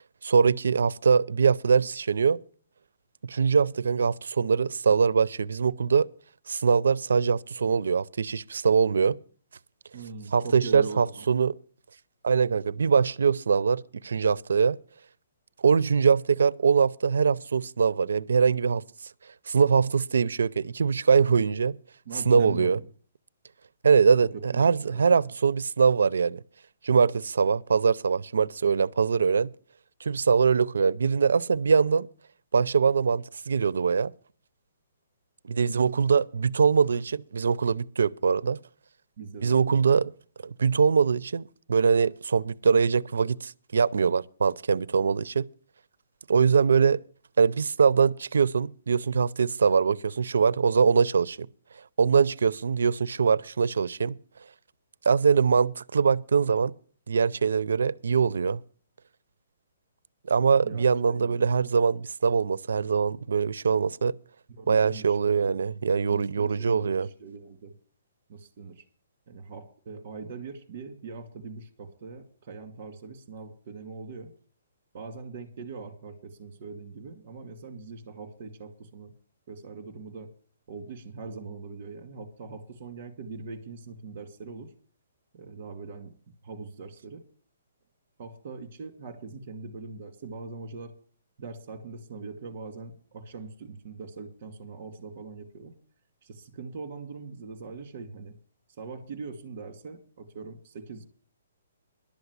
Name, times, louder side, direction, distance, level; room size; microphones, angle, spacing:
voice 1, 0.2-2.4 3.2-6.1 6.5-9.2 10.3-11.5 12.2-14.8 15.6-18.8 19.5-21.7 22.3-22.8 23.8-26.4 26.8-29.5 30.0-32.1 32.5-34.1 35.5-38.6 39.4-40.1 40.4-45.5 46.3-47.0 47.4-51.5 52.0-54.2 55.1-56.7 57.1-58.6 60.2-64.2 64.7-67.1, right 6 dB, 85° right, 0.5 m, -23 dB
voice 2, 9.9-11.3 22.1-22.8 24.5-25.1 35.6-35.9 39.2-39.8 60.6-61.4 64.5-65.6 66.1-67.7 68.3-68.8 69.3-74.3 74.9-79.1 79.5-80.3 80.7-84.7 85.3-86.1 86.4-87.2 88.2-90.9 91.4-95.7 96.2-98.4 98.8-101.1, right 4 dB, 35° right, 2.4 m, -41 dB
11.5 x 7.0 x 8.1 m
hypercardioid pair, 170°, 0 cm